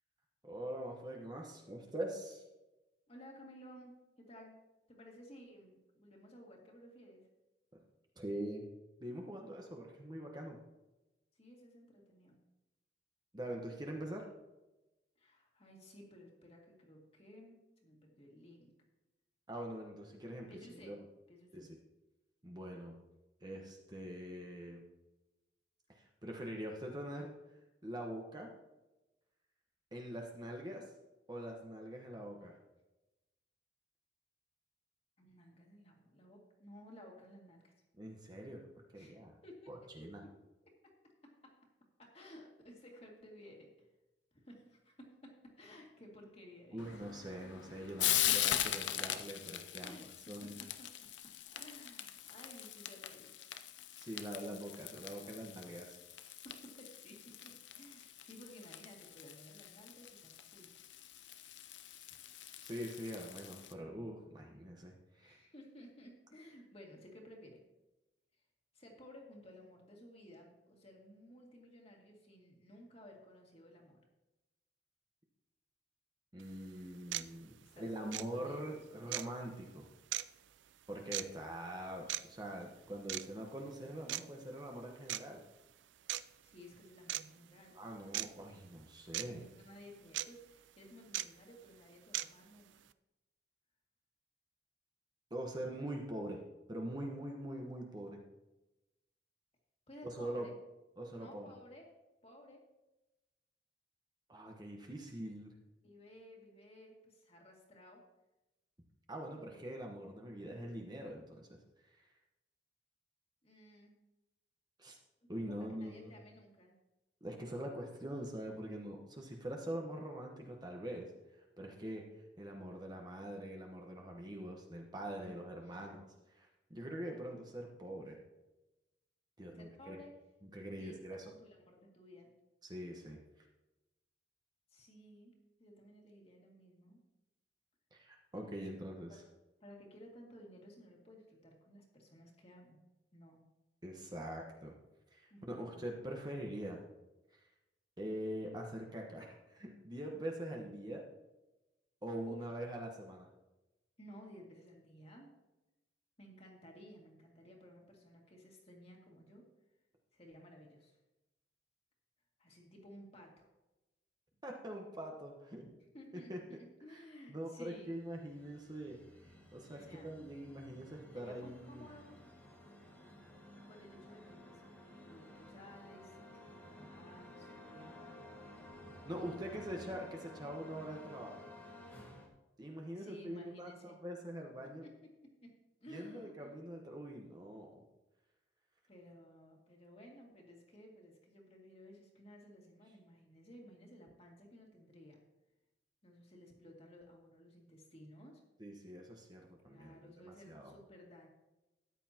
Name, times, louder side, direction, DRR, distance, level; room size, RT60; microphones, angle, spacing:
voice 1, 0.4-2.4 7.7-7.8 8.2-8.6 9.0-10.6 13.3-14.3 19.5-20.5 20.8-21.0 21.5-21.7 22.4-22.9 23.4-24.8 25.9-27.3 27.8-28.5 29.9-30.9 31.3-32.6 38.0-38.7 38.9-39.3 39.7-40.2 46.7-50.6 54.0-56.0 62.6-65.4 76.3-79.9 80.9-85.4 87.7-89.4 95.3-96.4 96.7-98.2 100.0-100.5 101.0-101.5 104.3-105.5 109.1-111.6 111.9-112.0 114.8-115.0 115.3-116.1 117.2-121.1 121.6-122.1 122.4-126.0 126.4-128.2 129.4-130.0 130.4-131.3 132.6-133.5 137.9-139.2 143.8-144.7 145.1-146.8 147.3-147.4 148.0-151.1 152.0-153.3 164.4-165.6 166.3-166.4 166.9-167.0 167.3-171.9 179.1-181.4 182.6-184.8 185.9-187.7 198.6-200.7, right 1 dB, 20° right, 1 dB, 1.1 m, -44 dB
voice 2, 3.1-4.5 4.9-7.3 11.4-12.4 15.2-18.7 20.5-21.0 21.3-21.7 35.2-37.7 39.0-40.1 40.6-40.7 41.4-41.5 42.0-43.9 44.3-46.9 48.3-48.4 49.8-50.1 50.4-50.9 51.4-53.3 55.0-55.5 56.4-60.8 65.1-67.6 68.7-74.0 77.6-79.2 86.4-87.8 89.3-92.7 99.9-100.6 101.1-101.9 102.2-102.7 105.8-108.0 113.4-114.0 115.2-116.7 125.2-126.0 129.5-130.1 130.7-132.3 134.7-135.3 135.6-137.0 139.1-139.2 139.6-142.8 143.1-143.4 145.3-145.8 152.2-152.5 154.0-155.3 156.2-159.5 160.1-161.0 162.4-163.5 165.6-168.0 169.7-170.2 171.1-172.2 173.7-174.7 175.0-178.2 179.1-180.0 183.0-183.9 184.6-184.9 185.2-185.5 185.8-186.6 188.9-195.2 196.0-198.4 199.6-201.3, equal, 35° left, 0 dB, 2.1 m, -56 dB
Frying (food), 46.8-63.7, left 11 dB, 80° left, 0.6 m, -41 dB
sound 1, 76.4-76.5 77.1-77.3 78.1-78.3 79.1-79.3 80.1-80.2 81.1-81.3 82.1-82.2 83.1-83.3 84.1-84.2 85.1-85.2 86.1-86.2 87.1-87.2 88.1-88.3 89.1-89.2 90.1-90.3 91.1-91.2 92.1-92.3, right 14 dB, 85° right, 0.4 m, -36 dB
sound 2, 167.6-182.3, left 1 dB, 10° left, 1.7 m, -55 dB
13.5 x 9.9 x 2.9 m, 1.0 s
head